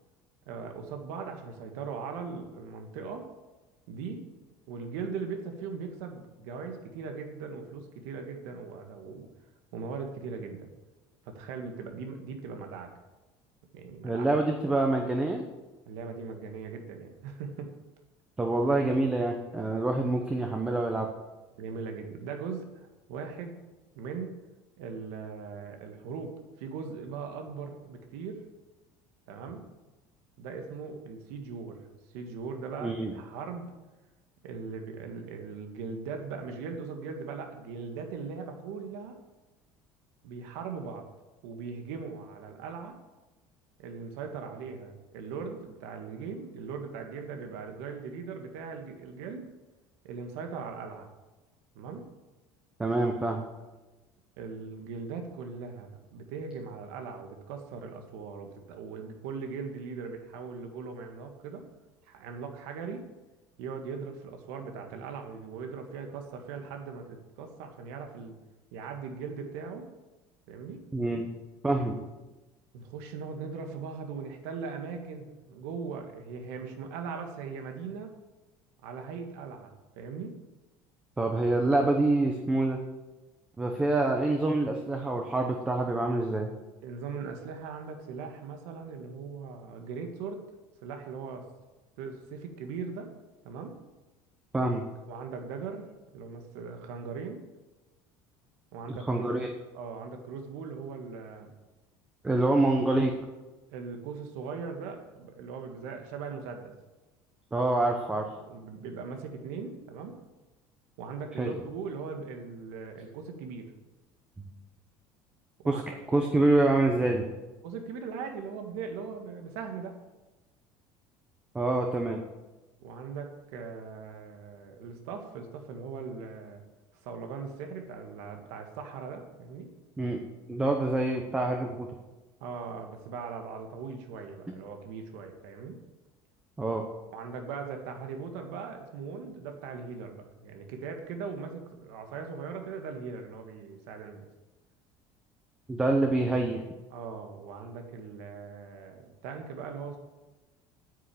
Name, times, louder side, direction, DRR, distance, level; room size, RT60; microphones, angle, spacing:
voice 1, 0.5-3.3 3.9-4.2 4.7-9.3 9.7-10.7 11.3-12.9 13.7-14.3 15.9-17.7 21.6-23.6 24.0-24.4 24.8-28.4 29.3-29.6 30.4-33.6 34.4-39.2 40.2-41.1 41.4-43.0 43.8-49.5 50.0-51.1 51.8-52.1 54.4-61.6 62.0-63.0 63.6-68.4 68.7-69.9 70.5-70.8 72.7-78.1 78.8-80.4 86.8-90.4 90.8-91.4 92.0-93.1 93.4-93.7 95.1-97.4 98.7-99.3 99.7-101.5 103.7-106.7 108.1-110.2 111.0-113.7 115.6-115.8 117.6-119.9 122.8-126.6 126.9-129.7 132.4-135.8 137.1-144.3 146.9-150.0, right 5 dB, 85° right, 4 dB, 1.7 m, -39 dB
voice 2, 14.0-15.4 18.4-21.1 32.8-33.1 52.8-53.4 70.9-71.3 71.6-72.0 81.2-82.8 83.6-86.5 94.5-94.8 98.9-99.5 102.2-103.1 107.5-108.2 111.4-111.5 114.4-114.5 115.7-115.8 116.1-117.2 121.5-122.2 130.0-130.2 130.5-131.9 136.6-136.8 145.7-146.6, right 2 dB, 10° right, 2 dB, 0.9 m, -26 dB
9.3 x 6.5 x 8.6 m, 1.1 s
cardioid pair, 170°, 9 cm